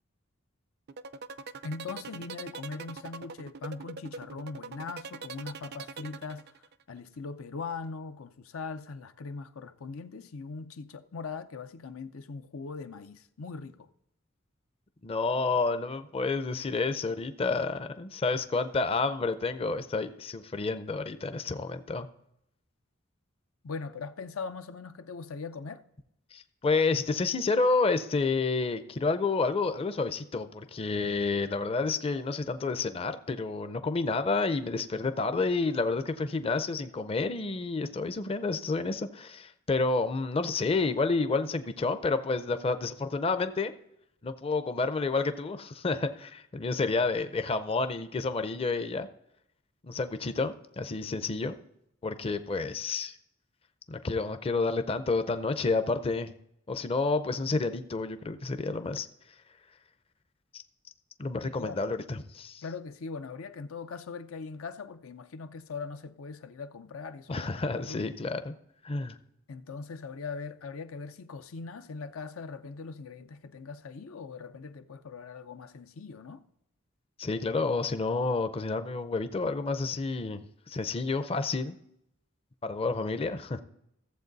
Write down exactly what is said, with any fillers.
Entonces vine de comer un sándwich de pan con chicharrón buenazo, con unas papas fritas al estilo peruano, con sus salsas, las cremas correspondientes y un chicha morada que básicamente es un jugo de maíz, muy rico. No, no me puedes decir eso ahorita. ¿Sabes cuánta hambre tengo? Estoy sufriendo ahorita en este momento. Bueno, pero ¿has pensado más o menos qué te gustaría comer? Pues, si te soy sincero, este, quiero algo, algo, algo suavecito, porque la verdad es que no soy tanto de cenar, pero no comí nada y me desperté tarde y la verdad es que fui al gimnasio sin comer y estoy sufriendo, estoy en eso. Pero mm, no sé, igual, igual se enquichó, pero pues defa- desafortunadamente no puedo comérmelo igual que tú. El mío sería de, de jamón y queso amarillo y ya, un sándwichito, así sencillo, porque pues... No quiero, no quiero darle tanto, tan noche, aparte. O si no, pues un cerealito, yo creo que sería lo más, lo más recomendable ahorita. Claro que sí, bueno, habría que en todo caso ver qué hay en casa porque imagino que a esta hora no se puede salir a comprar y es un poco Sí, difícil. claro. Entonces habría, ver, habría que ver si cocinas en la casa de repente los ingredientes que tengas ahí o de repente te puedes preparar algo más sencillo, ¿no? Sí, claro. O si no, cocinarme un huevito, algo más así sencillo, fácil, para toda la familia.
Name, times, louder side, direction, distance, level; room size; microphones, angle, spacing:
sound 1, 0.9-6.8, right 4 dB, 50° right, 0.4 m, -42 dB
voice 1, 1.6-13.9 23.6-25.8 61.4-61.8 62.6-68.1 69.5-76.4, left 4 dB, 90° left, 0.6 m, -40 dB
voice 2, 15.0-22.1 26.3-43.7 44.2-49.1 49.8-51.6 52.0-53.2 53.9-56.3 56.7-59.1 60.5-60.6 61.2-62.6 67.3-68.5 68.8-69.2 77.2-81.8 82.6-83.6, left 3 dB, 30° left, 0.5 m, -30 dB
15.0 x 7.4 x 4.0 m
head